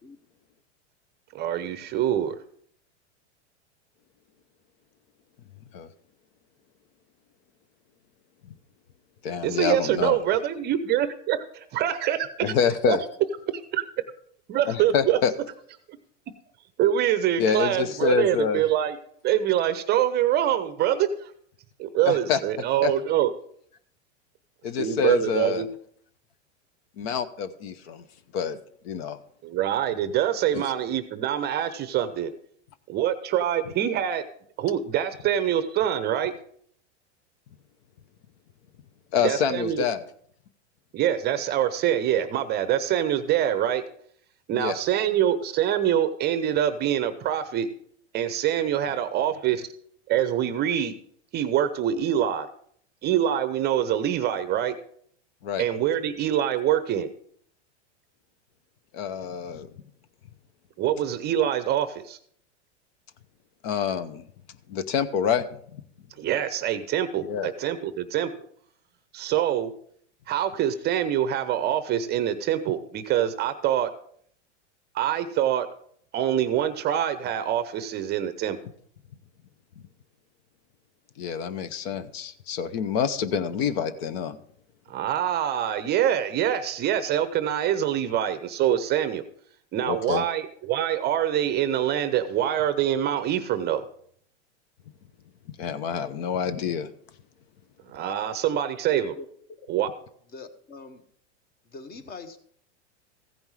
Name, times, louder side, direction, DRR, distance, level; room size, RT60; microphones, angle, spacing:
voice 1, 1.3-2.4 9.4-12.5 12.9-13.0 13.7-13.8 14.5-15.2 16.8-19.0 19.2-21.3 21.8-23.3 24.8-25.7 29.4-32.3 32.9-34.2 34.6-36.3 39.2-39.8 40.9-43.8 44.5-47.7 48.1-49.7 50.1-50.9 51.3-52.5 53.0-54.7 55.6-57.1 60.8-62.2 66.2-68.3 69.1-69.7 70.3-73.9 74.9-75.7 76.1-78.6 84.9-89.2 89.7-93.8 97.9-99.2 99.7-99.9, right 10 dB, 30° right, 12 dB, 0.6 m, -25 dB
voice 2, 9.2-10.2 12.4-13.0 14.6-15.3 17.4-18.6 22.1-22.4 22.8-22.9 24.6-25.6 27.0-28.0 28.3-28.6 28.8-29.2 30.5-30.6 39.1-40.0 44.5-44.8 55.4-55.6 58.9-59.7 63.6-64.3 64.7-65.5 67.3-67.5 81.2-84.4 89.9-90.2 95.6-96.9, left 7 dB, 55° left, 14 dB, 0.9 m, -26 dB
voice 3, 98.9-99.3 100.3-101.0 101.7-102.4, left 3 dB, 25° left, 11 dB, 1.0 m, -43 dB
15.0 x 5.3 x 4.7 m, 0.63 s
supercardioid pair, 130°, 36 cm